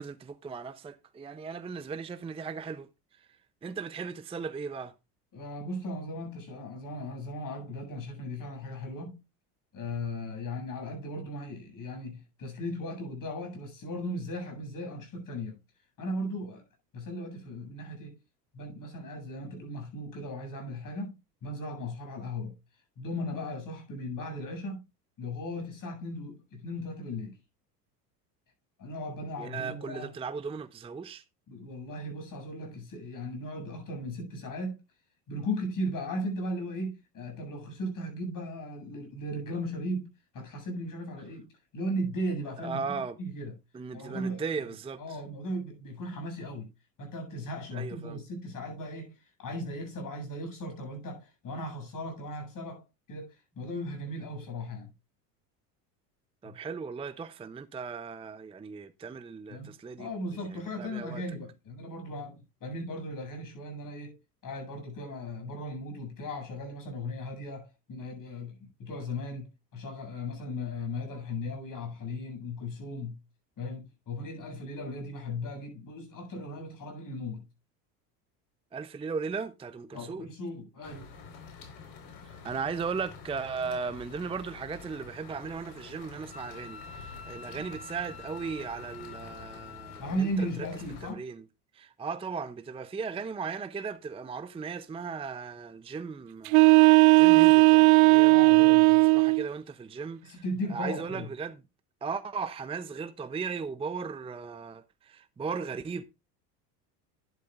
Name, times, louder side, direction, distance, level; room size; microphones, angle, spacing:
voice 1, 0.0-2.9 3.6-4.9 29.4-31.2 42.6-43.1 43.7-45.0 47.7-48.2 56.4-60.1 60.5-61.2 78.7-80.3 82.4-90.5 91.0-91.4 91.7-98.8 99.1-100.4 100.7-101.5 102.0-106.0, right 5 dB, 10° right, 0.6 m, -37 dB
voice 2, 5.3-9.2 9.7-15.6 16.0-16.6 16.9-18.2 18.5-22.5 23.0-24.8 25.2-27.4 28.8-30.1 31.5-34.8 35.3-42.9 43.2-43.5 43.9-44.6 45.0-46.7 47.0-54.9 59.5-64.2 64.4-73.2 73.6-77.4 79.9-81.1 90.0-91.2 98.3-99.0 100.2-101.3, left 1 dB, 40° left, 7.8 m, -37 dB
sound 1, 80.8-91.1, left 5 dB, 60° left, 4.7 m, -48 dB
Wind instrument woodwind instrument, 86.3-90.1, left 6 dB, 15° left, 1.4 m, -47 dB
sound 2, 96.5-99.5, right 32 dB, 65° right, 0.6 m, -17 dB
12.0 x 10.5 x 2.5 m
hypercardioid pair, 90°, 48 cm